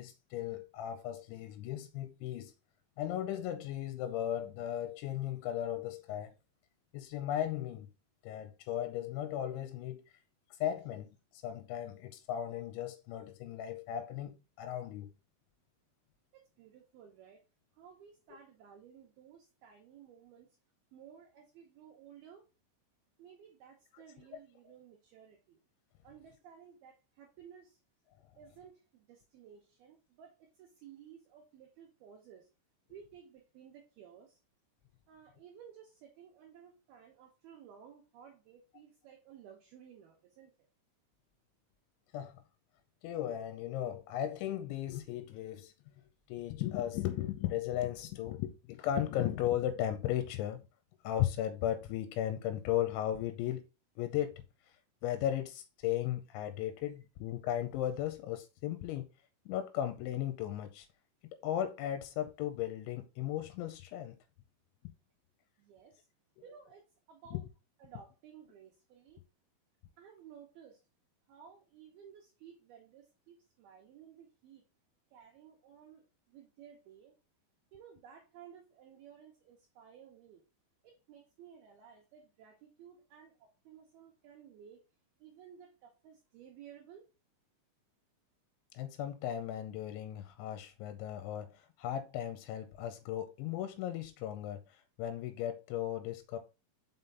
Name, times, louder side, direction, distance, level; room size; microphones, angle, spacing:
voice 1, 0.0-2.5 3.0-6.3 6.9-7.9 8.2-10.0 10.6-15.1 42.1-42.4 43.0-45.9 46.3-50.6 51.0-53.6 54.0-54.3 55.0-59.1 59.5-60.9 61.4-64.2 67.3-67.4 88.7-96.4, left 11 dB, 85° left, 2.9 m, -36 dB
voice 2, 16.3-17.4 17.7-20.6 20.9-22.5 23.2-25.6 26.0-27.8 28.4-32.5 32.9-34.4 35.1-40.5 65.6-66.1 66.4-67.4 67.8-69.2 70.0-70.8 71.3-74.7 75.1-77.1 77.7-80.4 80.8-84.8 85.2-87.1, right 8 dB, 75° right, 2.5 m, -56 dB
5.7 x 5.6 x 3.7 m
omnidirectional pair, 5.4 m